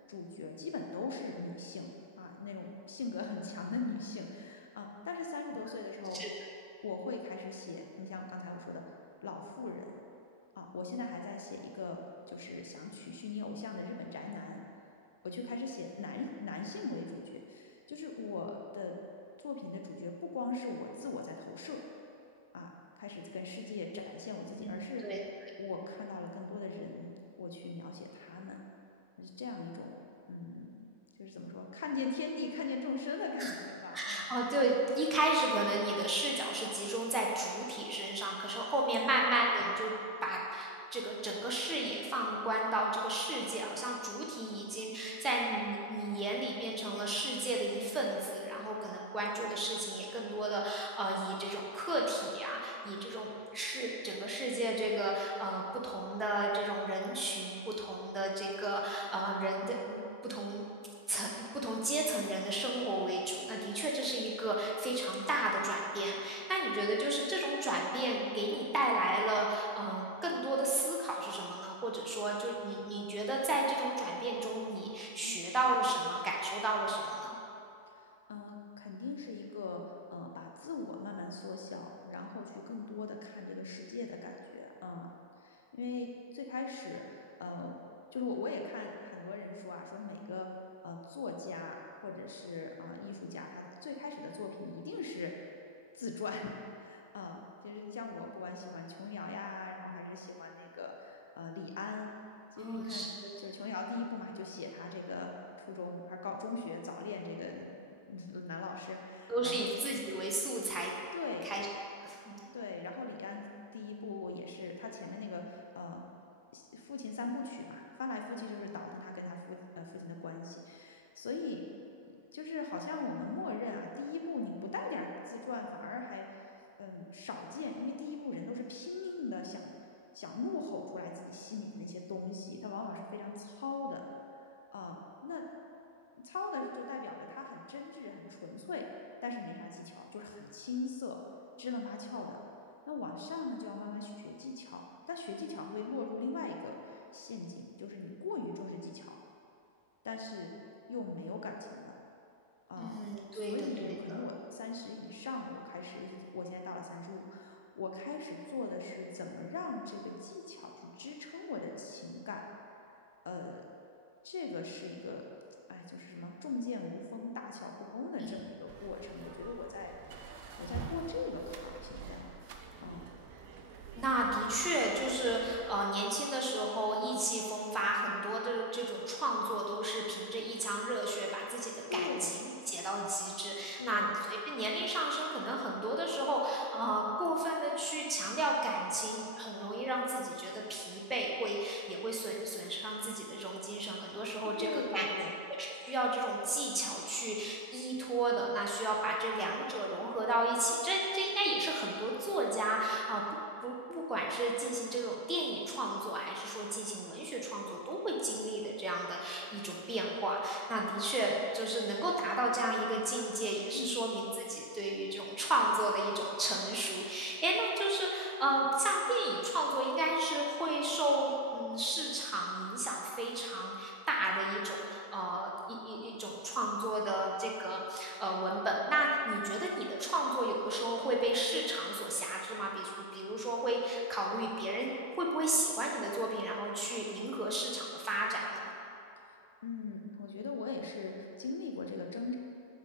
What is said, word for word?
主角基本都是女性啊，那种性格很强的女性啊。但是三十多岁的时候，我会开始写，你像刚才我说的老妇人啊，我现在还在写一个就是想娶虚拟偶像的日本宅男，我就开始写男男性为主角，就是我的作品的主角不光是我自我在投射啊，开始跟世界展现我自己，而是我看到了更多的人，我去描写他们，是这样一种嗯，就是怎么说，看见天地，看见众生的感觉吧。哦，对，一开始可能你的视角是集中在主体身上，可是后面慢慢的就把这个整个视野放观到这个世界，好像主体已经在你你眼里变成了世界的一份子，然后可能关注的事情也更多的呃以这种客体啊，以这种世整个世界这个呃不同的这种人群，不同的这个呃人的不同层不同阶层人的生活为主。那的确这是一个非常大的转变。那你觉得就是这种转变给你带来了呃更多的思考是什么呢？或者说就你你觉得在这种转变中你学到了什么，感受到了什么呢？嗯，肯定是一个呃把自我慢慢缩小，然后去更多的看这个世界的感觉。嗯，因为最开始呃就是我我也看很多人说啊，说每个呃作家或者是啊、呃、艺术家，他最开始的作品一定是自传。呃，就是你像我不管喜欢琼瑶呀，然后还是喜欢那个呃李安，其实你看就琼瑶第一部嘛，就写他这个初中还是高中学早恋这个男老师，都是以自己为素材对开始。对，然后李安第一部也是他前面那个呃父亲三部曲嘛，翻来覆去就是导致他跟他父呃父亲的关系，所以就是好像我们默认啊，第一部你不带点自传反而还嗯少见，因为第一部人都是拼命的想想怒吼出来自己心里的那些东西，他往往是非常糙的啊、呃，那糙的就代表着他很真挚很纯粹，但是没啥技巧，就是很青涩支棱八翘的。那往上呢就要慢慢去学技巧，但学技巧会落入另外一个陷阱，就是你过于重视技巧，但是又没有感情了啊、嗯。所以可能我三十以上，我开始，我现在到了三十五，我开始做的是怎么让这个技巧去支撑我的情感。呃，这个是一个，哎，就是什么重剑无锋，大巧不工的这么一个过程。我觉得我在我在过这个坎儿，现在。那的确就是呃年轻的时候意气风发，很多的这种创作都是凭着一腔热血把自己的感情写到极致。那随着年龄上升，可能很多的时候呃过分的去强调感情，很容易让自己觉得疲惫，会也会损损伤自己的这种精神。很多时候这个感情是需要这种技巧去依托的，那需要把这两者融合到一起。这这应该也是很多作家啊、呃不不管是进行这种电影创作，还是说进行文学创作，都会经历的这样的一种变化。那的确就是能够达到这样一个境界，也是说明自己对于这种创作的一种成熟。哎，那就是呃，像电影创作应该是会受嗯市场影响非常大的一种呃一一一种创作的这个呃文本。那你觉得你的创作有的时候会被市场所辖制吗？比如比如说会考虑别人会不会喜欢你的作品，然后去迎合市场的发展呢？嗯，我觉得我也是经历过这个挣扎。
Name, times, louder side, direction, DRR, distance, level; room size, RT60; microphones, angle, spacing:
voice 1, 0.1-1.9 2.2-6.2 6.8-8.8 9.2-9.8 10.6-12.0 12.3-14.6 15.2-18.9 19.4-21.8 22.5-22.7 23.0-25.0 25.6-27.1 27.4-28.6 29.2-29.9 30.3-30.9 31.2-34.3 38.9-39.1 75.2-75.5 77.9-79.8 80.1-85.1 85.4-87.7 88.1-90.5 90.8-91.7 92.0-95.3 95.9-96.5 96.8-102.1 102.5-103.1 103.4-105.3 105.6-107.7 108.1-109.7 111.1-111.5 112.5-113.4 113.7-116.0 116.5-121.6 122.3-126.5 126.8-129.7 130.1-134.0 134.7-135.0 135.2-135.5 136.2-138.8 139.2-141.2 141.6-142.4 142.9-144.8 145.1-149.1 150.0-150.5 150.9-151.9 152.7-153.0 153.3-162.4 163.2-163.6 164.2-165.2 165.7-169.9 170.6-172.3 172.8-173.0 181.9-182.3 183.8-184.1 194.6-195.3 213.7-214.0 239.3-239.4 239.6-242.4, left 4 dB, 65° left, 4 dB, 0.6 m, -40 dB
voice 2, 33.9-39.9 40.2-60.6 61.1-77.4 102.6-103.3 109.3-110.9 111.4-111.7 112.0-112.4 152.8-154.2 173.9-195.1 195.5-203.2 203.6-238.7, right 1 dB, 15° right, -3 dB, 1.2 m, -33 dB
sound 1, 168.7-175.9, right 6 dB, 50° right, 0.5 m, -47 dB
7.5 x 3.6 x 4.8 m, 2.7 s
figure-of-eight pair, 90°, 0 cm